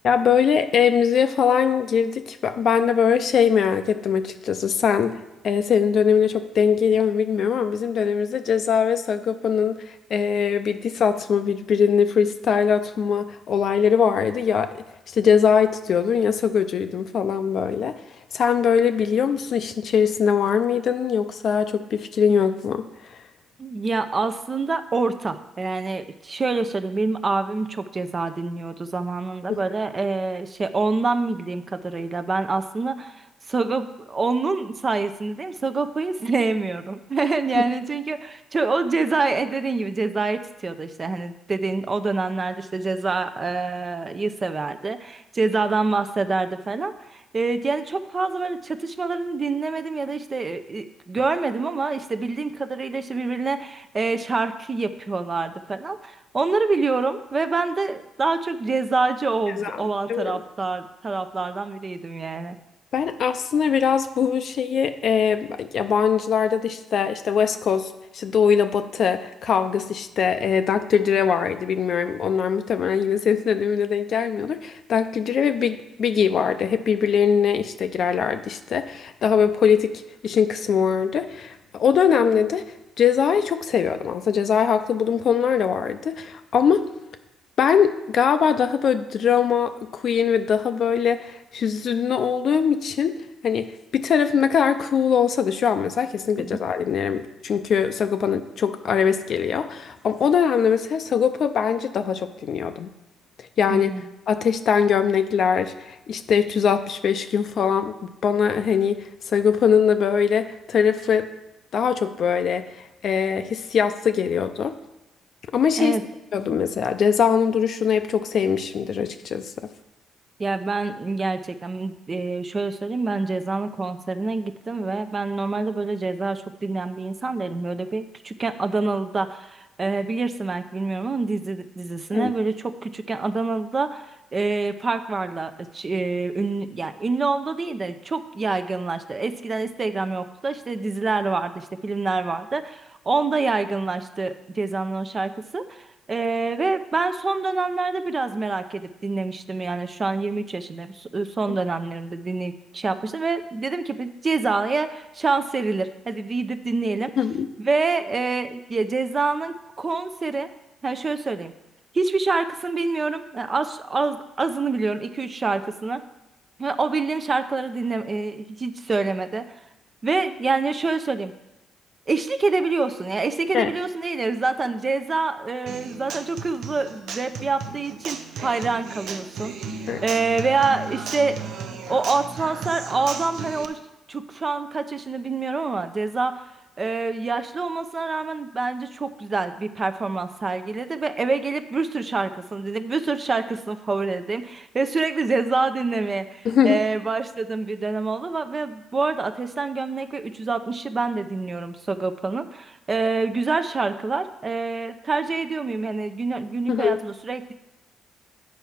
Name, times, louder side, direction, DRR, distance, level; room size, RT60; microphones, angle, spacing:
voice 1, 0.0-9.8 10.1-14.8 15.1-18.0 18.3-22.9 29.5-29.6 37.5-37.6 59.6-59.8 60.1-60.4 62.9-82.6 83.0-86.9 87.6-93.2 93.4-102.9 103.6-103.9 104.3-111.3 111.7-112.6 113.0-114.7 115.5-116.0 116.3-119.5 132.1-132.3 157.2-157.5 173.5-173.7 179.9-180.0 196.4-196.8 206.7-207.0, left 7 dB, 60° left, 9 dB, 0.5 m, -22 dB
voice 2, 23.6-62.6 96.4-96.6 103.7-104.1 115.8-116.0 120.4-134.1 134.3-157.1 157.6-160.5 160.8-161.5 161.9-166.0 166.6-169.5 170.0-171.3 172.1-179.5 180.0-181.4 181.9-183.8 184.1-186.4 186.8-207.5, right 3 dB, 35° right, 10 dB, 0.6 m, -26 dB
Human voice / Acoustic guitar, 175.7-183.6, right 5 dB, 75° right, 0.6 m, -35 dB
8.5 x 4.6 x 5.7 m, 1.0 s
cardioid pair, 90°, 0 cm